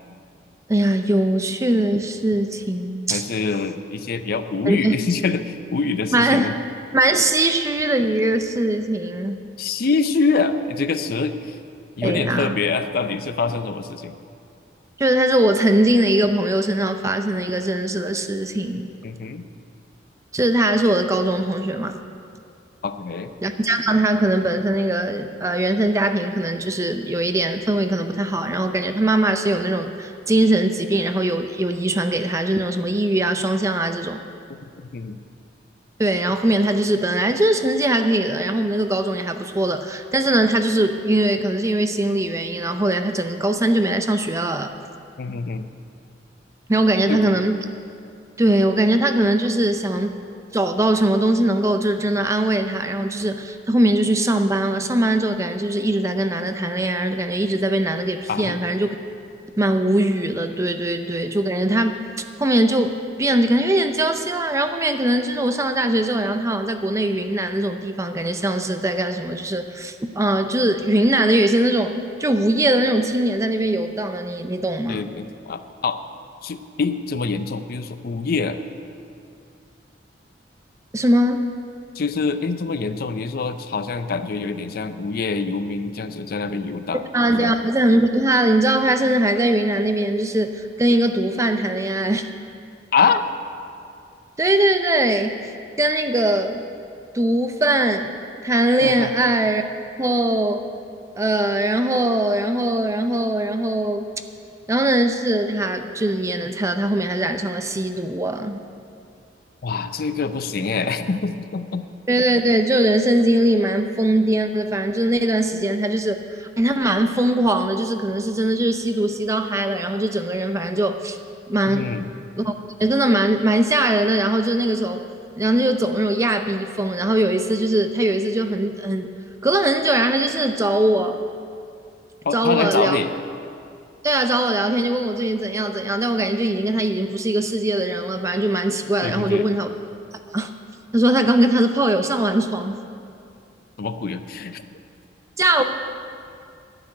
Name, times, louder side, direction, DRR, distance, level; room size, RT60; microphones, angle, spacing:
voice 1, 0.7-3.2 4.7-5.0 6.1-6.5 6.9-9.4 12.0-12.6 15.0-18.9 20.3-22.0 23.4-34.2 36.0-44.7 46.7-47.6 48.4-50.2 50.5-59.0 59.6-62.0 62.4-62.9 63.2-75.1 80.9-81.4 87.1-92.3 94.4-95.5 95.8-96.6 97.1-98.1 98.4-99.6 100.0-100.7 101.2-104.1 104.7-108.6 112.1-121.2 121.5-121.9 122.4-122.5 122.8-125.0 125.4-129.1 129.4-131.2 132.3-133.0 134.0-139.7 140.3-140.5 140.9-142.8 145.4-145.6, right 1 dB, 15° right, 7 dB, 0.5 m, -21 dB
voice 2, 3.1-6.5 9.6-11.6 12.0-14.2 19.0-19.4 22.8-23.3 34.5-35.2 45.2-45.7 47.1-47.2 58.3-58.6 74.9-76.0 76.4-78.6 81.9-87.5 92.9-93.3 98.8-99.1 109.6-111.9 121.7-122.1 132.2-133.1 139.0-139.4 143.8-144.6, left 4 dB, 55° left, 11 dB, 0.5 m, -25 dB
11.0 x 6.9 x 9.6 m, 2.4 s
head